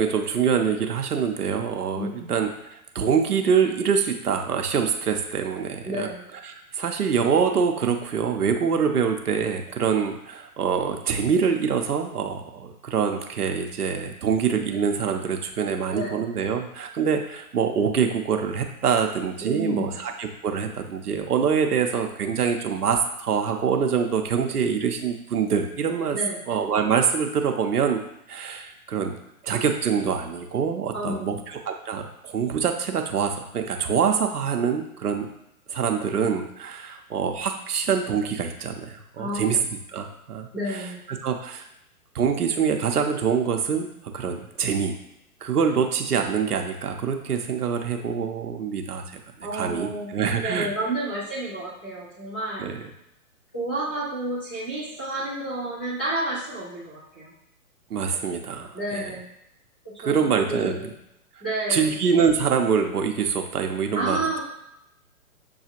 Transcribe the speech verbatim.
좀 중요한 얘기를 하셨는데요. 어, 일단 동기를 잃을 수 있다. 아, 시험 스트레스 때문에. 야, 네. 사실 영어도 그렇고요. 외국어를 배울 때 그런 어, 재미를 잃어서 어, 그렇게 이제 동기를 잃는 사람들을 주변에 많이 네. 보는데요. 근데 뭐 오 개 국어를 했다든지 뭐 음. 사 개 국어를 했다든지 언어에 대해서 굉장히 좀 마스터하고 어느 정도 경지에 이르신 분들 이런 말, 네. 어, 말- 말씀을 들어보면 그런 자격증도 아니고 어떤 어. 목표가 아니라 공부 자체가 좋아서 그러니까 좋아서 하는 그런 사람들은 어, 확실한 동기가 있잖아요. 어, 아. 재밌으니까. 어, 네. 그래서 동기 중에 가장 좋은 것은 어, 그런 재미. 그걸 놓치지 않는 게 아닐까 그렇게 생각을 해봅니다. 제가 네, 감히. 어, 네, 맞는 말씀인 것 같아요. 정말 네, 좋아하고 재미있어 하는 거는 따라갈 수가 없는 것 같아요. 맞습니다. 네. 네. 그런 말 있잖아요. 저는, 네. 즐기는 사람을 뭐 이길 수 없다. 뭐 이런 말. 아,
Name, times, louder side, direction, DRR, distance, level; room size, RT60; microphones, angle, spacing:
voice 1, 0.0-2.5 2.9-6.1 6.4-26.2 26.5-28.0 28.3-29.2 29.4-35.3 35.7-39.6 39.9-40.8 41.1-41.6 42.1-45.0 45.4-49.0 49.5-50.7 52.6-52.9 57.9-59.1 60.0-60.9 61.7-64.2, right 6 dB, 90° right, 4 dB, 0.7 m, -25 dB
voice 2, 1.9-2.3 5.8-6.2 15.9-16.3 19.4-19.9 26.1-26.4 30.9-31.3 39.2-39.5 40.5-41.0 49.4-50.1 50.4-52.6 53.5-57.3 58.7-59.3 60.0-60.9 61.4-61.9 63.9-64.4, right 1 dB, 10° left, -12 dB, 0.3 m, -30 dB
6.7 x 2.4 x 2.8 m, 0.82 s
hypercardioid pair, 125°, 44 cm